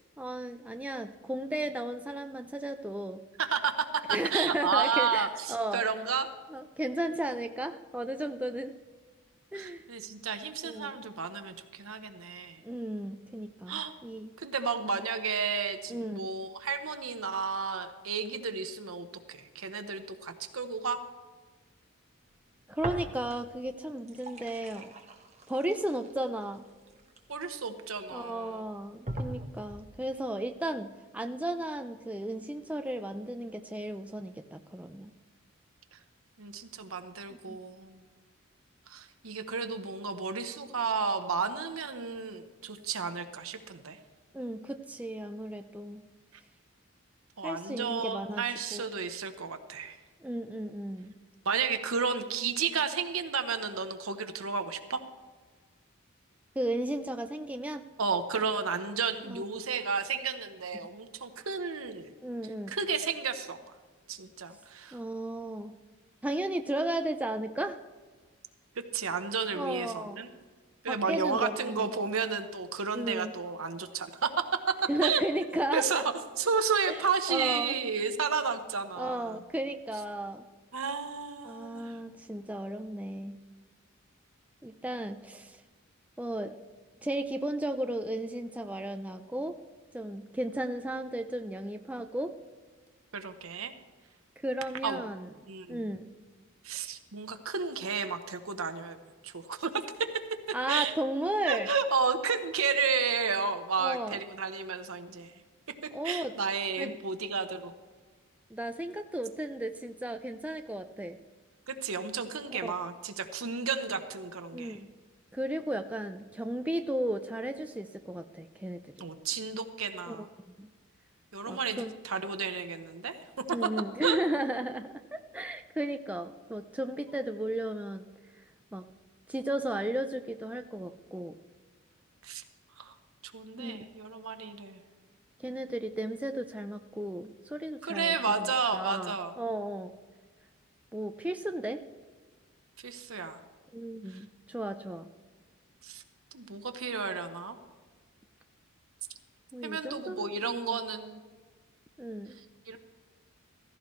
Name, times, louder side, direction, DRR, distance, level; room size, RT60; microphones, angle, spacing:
voice 1, 0.2-3.2 4.1-5.8 6.5-8.7 9.5-9.9 10.6-11.0 12.6-14.3 15.9-16.3 22.7-24.9 25.5-26.6 28.1-35.1 37.5-37.6 44.3-46.0 47.4-48.4 48.7-48.9 50.2-51.1 56.6-57.8 59.2-59.4 62.2-62.8 64.9-65.8 66.2-67.8 69.5-70.2 70.9-71.9 72.9-73.3 74.9-76.0 76.9-77.0 77.3-77.8 79.0-80.4 81.4-83.4 84.6-85.6 86.2-86.5 87.0-89.6 89.9-92.4 94.4-95.3 95.7-96.1 100.5-101.7 103.8-104.2 105.9-106.3 106.8-106.9 108.5-111.2 112.5-112.8 114.5-114.9 115.3-118.9 120.1-120.3 120.6-120.7 121.5-121.9 123.5-128.1 128.7-128.9 129.3-131.4 133.6-133.8 135.4-138.5 138.7-139.9 140.9-141.8 143.7-145.1 149.5-150.8 152.0-152.4, right 1 dB, 5° right, 6 dB, 0.4 m, -34 dB
voice 2, 3.4-6.3 9.5-12.6 13.7-13.9 14.4-21.0 27.3-28.6 36.4-38.0 38.9-44.0 47.4-50.0 51.4-55.0 58.0-62.1 62.7-63.6 64.1-65.0 68.9-70.3 70.8-75.2 75.7-79.4 80.7-81.9 93.1-93.7 94.8-95.0 95.5-95.8 96.6-99.0 99.2-100.1 100.5-101.0 101.5-105.3 105.8-107.7 111.7-114.8 119.0-120.3 121.3-123.2 123.5-123.7 124.0-124.2 132.2-132.4 132.8-132.9 133.2-134.8 137.8-139.3 142.8-143.4 144.1-144.2 145.8-146.0 146.3-147.6 149.6-151.2 152.7-152.8, right 5 dB, 80° right, 8 dB, 1.0 m, -32 dB
sound 1, 22.8-23.6 23.9-27.9 28.4-28.5 29.1-29.9, right 1 dB, 30° right, 1.1 m, -41 dB
16.0 x 15.0 x 3.2 m, 1.4 s
head